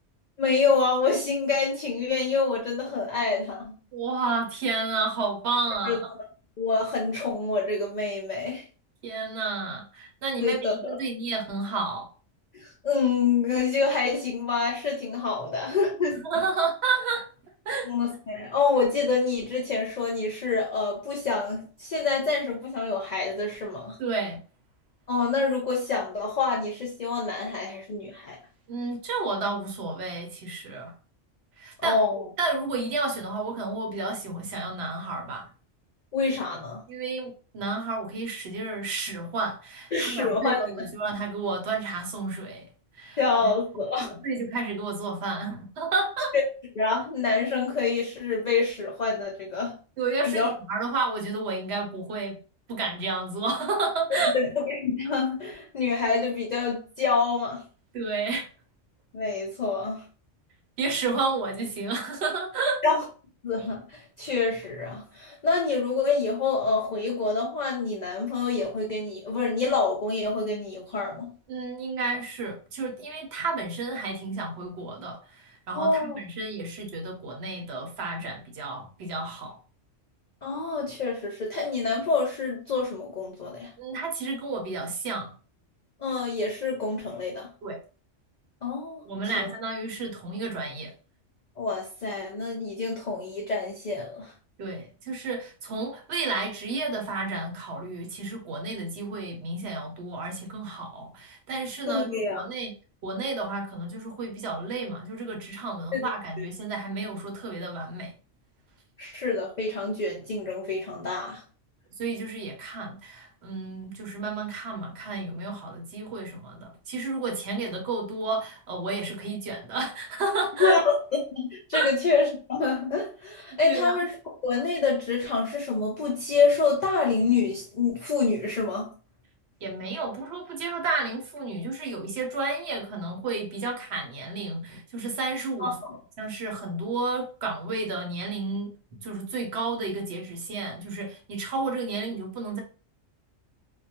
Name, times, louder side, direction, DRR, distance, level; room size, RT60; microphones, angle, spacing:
voice 1, 0.4-3.8 5.8-6.0 6.6-8.6 10.4-11.0 12.5-16.2 17.9-24.0 25.1-28.4 31.8-32.2 36.1-36.8 39.9-40.9 43.2-44.1 46.3-46.4 46.8-49.7 50.3-50.5 54.1-57.6 59.1-60.0 62.8-63.0 63.4-71.3 75.7-76.2 80.4-83.7 86.0-87.5 88.6-89.5 91.6-94.3 101.9-102.4 105.9-106.1 106.4-106.5 109.0-111.4 120.6-128.9 135.6-136.0, left 4 dB, 70° left, -1 dB, 0.4 m, -27 dB
voice 2, 3.9-6.1 9.0-12.1 16.2-17.3 17.7-17.9 24.0-24.4 28.7-30.9 31.6-32.0 32.4-35.4 36.9-42.6 43.0-43.5 44.0-46.3 50.0-52.4 52.7-54.3 57.9-58.5 60.8-62.8 71.5-79.6 83.8-85.3 87.6-87.8 89.1-90.9 94.6-102.7 103.0-108.1 112.0-120.8 121.7-121.9 123.6-124.0 129.6-135.7 136.2-142.6, right 3 dB, 65° right, 2 dB, 0.8 m, -31 dB
2.2 x 2.1 x 2.7 m, 0.37 s
omnidirectional pair, 1.3 m